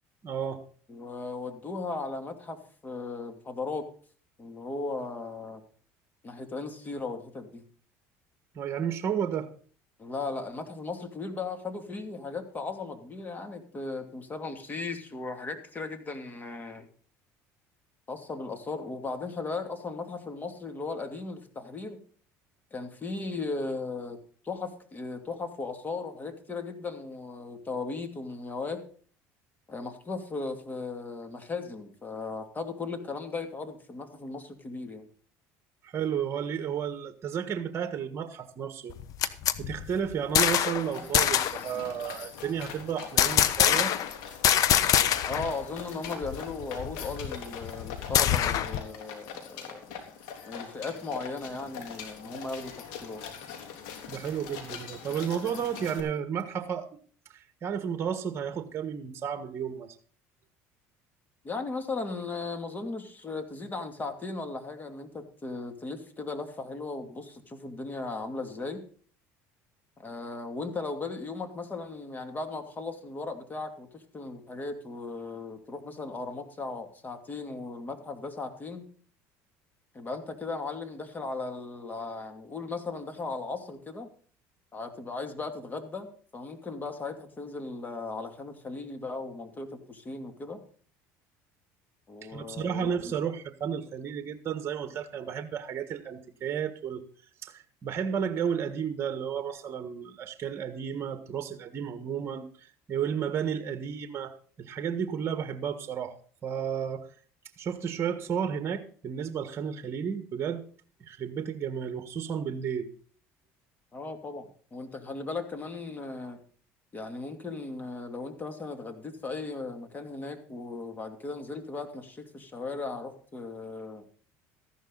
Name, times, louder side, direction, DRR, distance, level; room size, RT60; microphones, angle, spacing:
voice 1, 0.2-0.6 8.5-9.5 35.8-38.9 39.2-39.3 39.6-43.9 54.1-56.9 57.3-59.9 92.2-97.0 97.4-106.2 106.4-107.1 107.6-110.6 111.0-112.9, right 8 dB, 40° right, 9 dB, 1.6 m, -32 dB
voice 2, 0.9-3.9 4.4-5.6 6.2-7.6 10.0-16.9 18.1-22.0 22.7-24.2 24.4-28.8 29.7-35.1 45.3-49.9 50.5-53.2 61.4-68.8 70.0-78.9 79.9-84.1 84.7-90.6 92.1-93.1 113.9-116.4 116.9-124.0, left 3 dB, 25° left, 7 dB, 2.6 m, -37 dB
sound 1, 38.9-40.8 41.1-41.6 43.2-44.1 44.4-45.5 45.8-45.9 46.2-48.8, left 10 dB, 55° left, 1.0 m, -24 dB
sound 2, 40.8-56.0, left 7 dB, 80° left, 3.5 m, -42 dB
14.5 x 11.5 x 4.1 m, 0.44 s
supercardioid pair, 100°, 7 cm